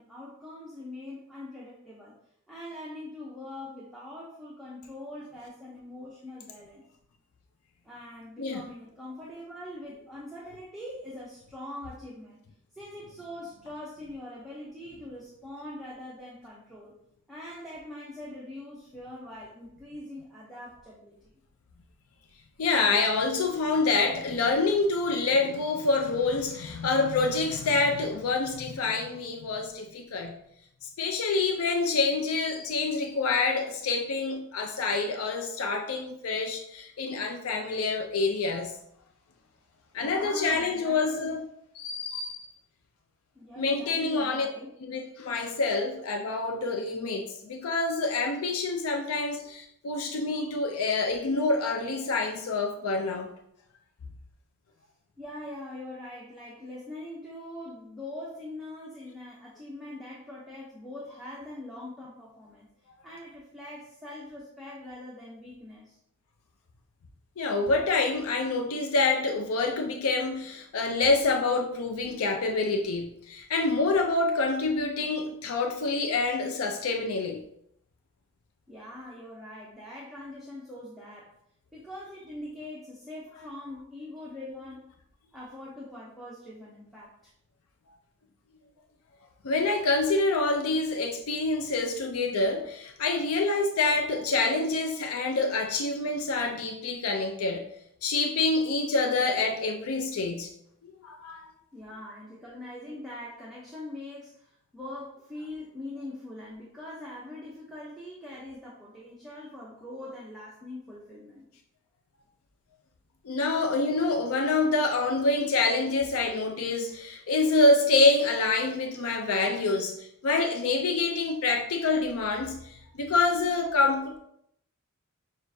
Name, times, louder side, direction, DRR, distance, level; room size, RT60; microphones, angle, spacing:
voice 1, 0.0-2.1 2.5-6.9 7.8-12.4 12.7-17.0 17.3-21.3 40.0-41.4 43.3-45.0 55.2-62.7 63.0-66.0 78.7-81.3 81.7-84.9 85.3-87.3 101.7-111.5, left 1 dB, ahead, -7 dB, 0.6 m, -43 dB
voice 2, 22.6-30.4 30.8-38.7 39.9-41.4 41.8-42.4 43.6-44.5 44.8-53.3 67.4-77.4 89.4-97.6 98.0-100.5 101.0-101.5 113.2-124.2, left 3 dB, 85° left, 3 dB, 0.5 m, -27 dB
6.2 x 2.5 x 2.6 m, 0.73 s
head